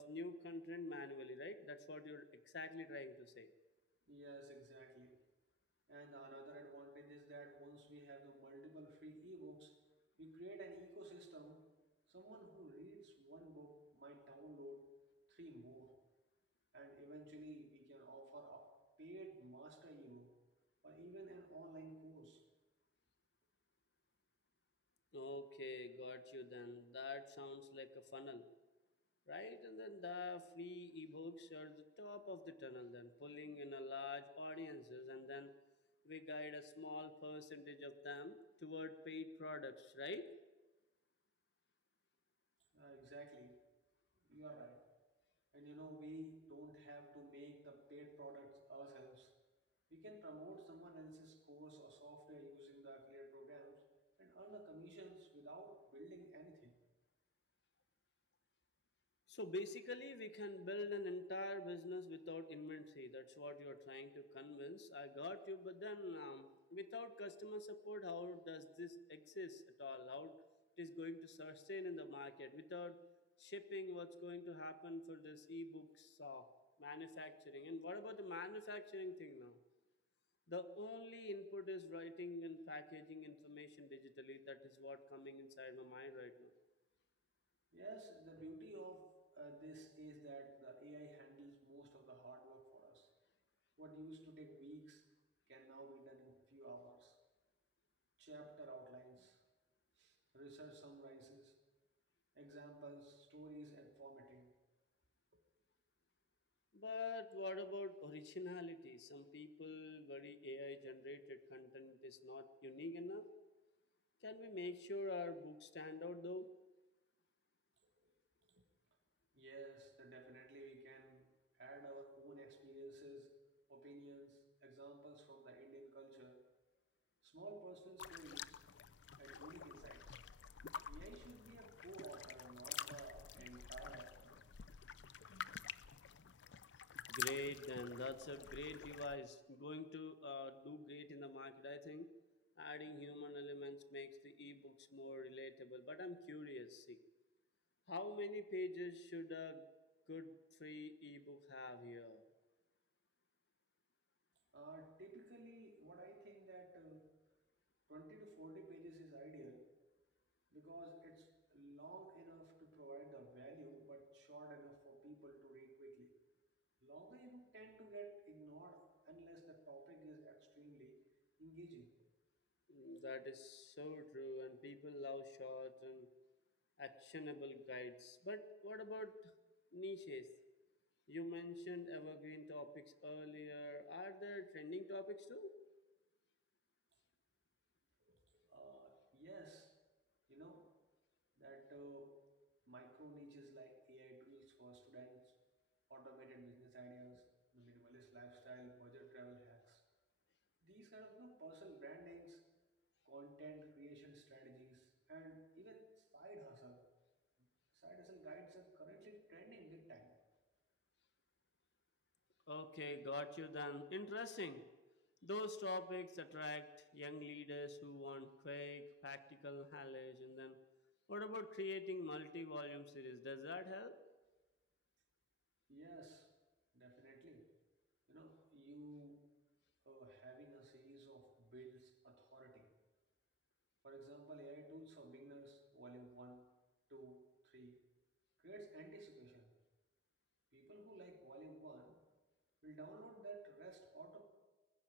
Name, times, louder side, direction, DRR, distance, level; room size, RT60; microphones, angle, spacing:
voice 1, 0.0-3.5 25.1-28.5 29.3-35.5 36.0-40.3 59.3-70.3 70.8-73.0 73.4-76.5 76.8-79.6 80.5-86.5 106.7-113.3 114.2-116.5 137.1-142.1 142.6-147.0 147.9-149.7 150.1-150.3 150.6-152.2 172.7-176.1 176.8-179.3 179.7-180.3 181.1-185.5 212.5-214.6 215.2-220.6 221.1-223.9, left 2 dB, 70° left, 11 dB, 1.3 m, -47 dB
voice 2, 4.1-5.2 5.9-9.7 10.2-11.6 12.1-14.8 15.3-15.9 16.7-18.7 19.0-20.3 20.8-22.4 42.7-43.6 44.3-44.8 45.5-49.3 49.9-53.8 54.2-56.8 87.7-93.1 93.8-95.1 95.5-97.2 98.2-99.4 100.0-101.5 102.3-104.5 118.0-118.1 118.5-118.6 119.3-121.3 121.6-123.3 123.7-126.4 127.2-128.5 129.2-130.2 130.9-134.3 154.5-157.1 157.9-159.7 160.5-166.1 166.8-171.0 171.4-171.9 188.0-188.2 188.4-189.7 190.3-190.7 191.4-192.1 192.7-195.3 195.9-197.3 197.5-199.8 200.6-202.4 203.0-206.8 207.7-210.1 225.7-226.3 226.7-227.5 228.1-229.2 229.8-232.7 233.8-236.4 236.9-237.8 238.4-239.5 240.5-242.0 242.6-244.2, right 2 dB, 75° right, 3 dB, 3.1 m, -55 dB
water on rocks calm manitoulin, 128.0-139.2, left 8 dB, 90° left, 0.6 m, -50 dB
20.5 x 15.0 x 8.9 m, 1.1 s
head